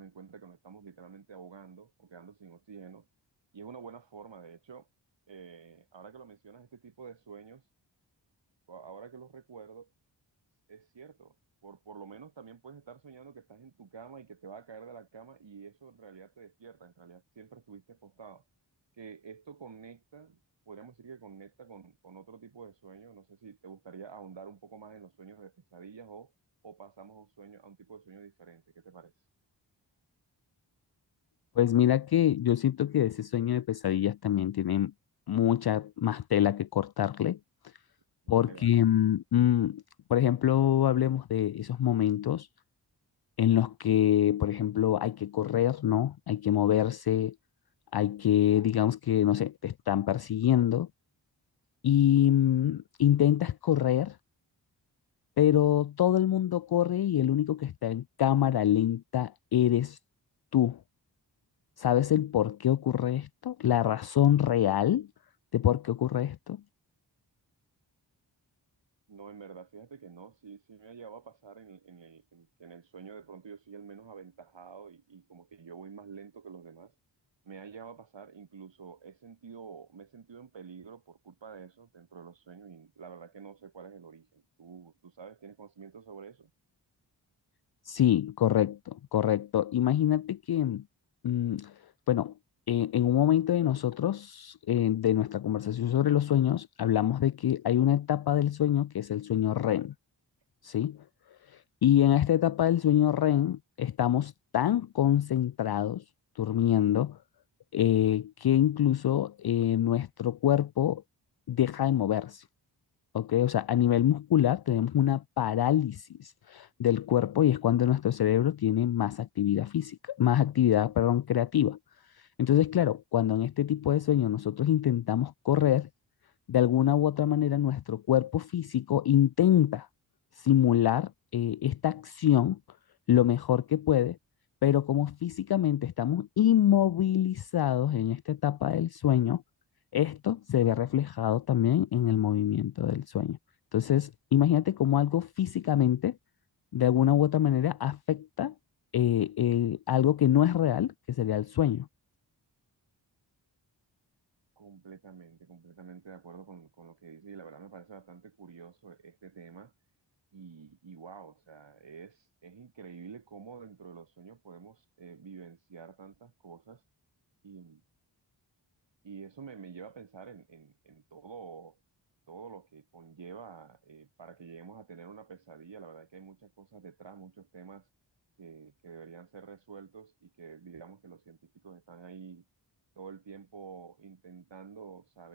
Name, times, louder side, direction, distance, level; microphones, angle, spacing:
voice 1, 0.0-3.1 3.5-4.9 5.3-7.7 8.7-9.9 10.7-11.4 11.6-18.4 18.9-20.4 20.7-26.3 26.6-29.2 38.2-38.8 69.1-76.9 77.4-86.5 154.6-159.7 160.3-166.8 167.4-167.8 169.0-171.8 172.3-177.9 178.4-182.4 183.0-185.3, right 6 dB, 75° right, 3.7 m, -49 dB
voice 2, 31.6-34.9 35.3-37.4 38.3-39.8 40.1-42.5 43.4-47.3 47.9-50.9 51.8-54.2 55.4-60.0 60.5-60.8 61.8-65.1 65.5-66.6 87.8-90.8 91.2-91.7 92.1-92.3 92.7-99.9 100.6-101.0 101.5-106.0 106.4-107.2 107.7-111.0 111.5-112.4 113.1-121.8 122.1-125.9 126.5-129.9 130.3-132.6 133.1-134.2 134.6-139.4 139.9-143.4 143.7-146.2 146.7-148.5 148.9-151.9, left 11 dB, 55° left, 0.5 m, -25 dB
wide cardioid pair, 85°, 45 cm